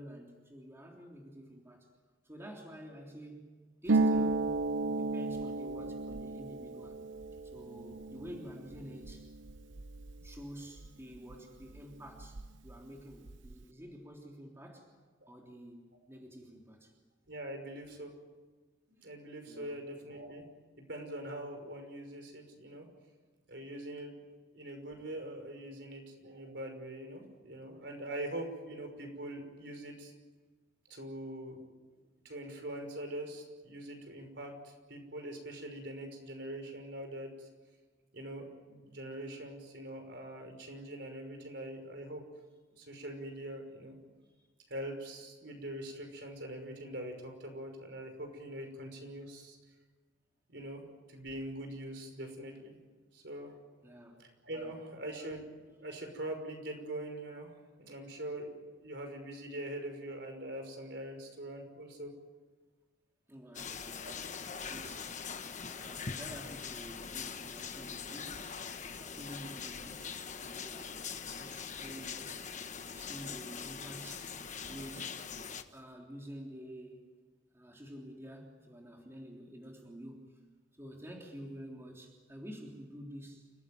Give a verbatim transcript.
Right? So you are having negative impact. So that's why I say this thing depends on the what on the individual. So the way you are using it shows the what the impact you are making. Is, is it the positive impact or the negative impact? Yeah, I believe so. I believe so. Yeah, definitely depends on how one uses it. You know, are you using it in a good way or are you using it in a bad way? You know, you know, and I hope you know people use it to to influence others, use it to impact people, especially the next generation. Now that you know generations, you know, are changing and everything. I I hope social media, you know, helps with the restrictions and everything that we talked about, and I hope you know it continues you know to be in good use, definitely. So Yeah. you know i should i should probably get going. you know I'm sure you have a busy day ahead of you and I have some errands to run also. All right. Okay. So I'm very happy to be able to connect with you. See you in the see see the impact with uh, using the uh, social media. So and I've learned a, a lot from you. So thank you very much. I wish we could do this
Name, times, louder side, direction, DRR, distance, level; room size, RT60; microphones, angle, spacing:
voice 1, 0.0-1.9 2.2-7.0 7.4-9.3 10.2-14.9 15.3-16.9 19.5-19.8 53.8-54.2 54.5-54.7 63.3-64.2 64.7-68.7 69.0-72.5 72.8-74.3 74.7-75.2 75.7-77.2 77.5-80.4 80.8-83.5, equal, 15° right, 0 dB, 3.3 m, -49 dB
Harp, 3.9-11.3 11.6-12.7 13.0-13.6, right 2 dB, 85° right, 0.8 m, -34 dB
voice 2, 17.3-18.1 18.9-20.4 20.9-22.9 23.5-24.1 24.5-30.1 30.9-31.6 32.2-37.5 38.1-42.2 42.7-44.0 44.7-49.6 50.5-50.8 51.1-52.7 53.1-53.5 54.4-55.5 55.8-62.1 63.9-64.2, right 1 dB, 65° right, 4 dB, 5.7 m, -43 dB
sound 1, 63.5-75.6, left 6 dB, 40° left, 1.3 m, -42 dB
30.0 x 16.0 x 9.3 m, 1.4 s
head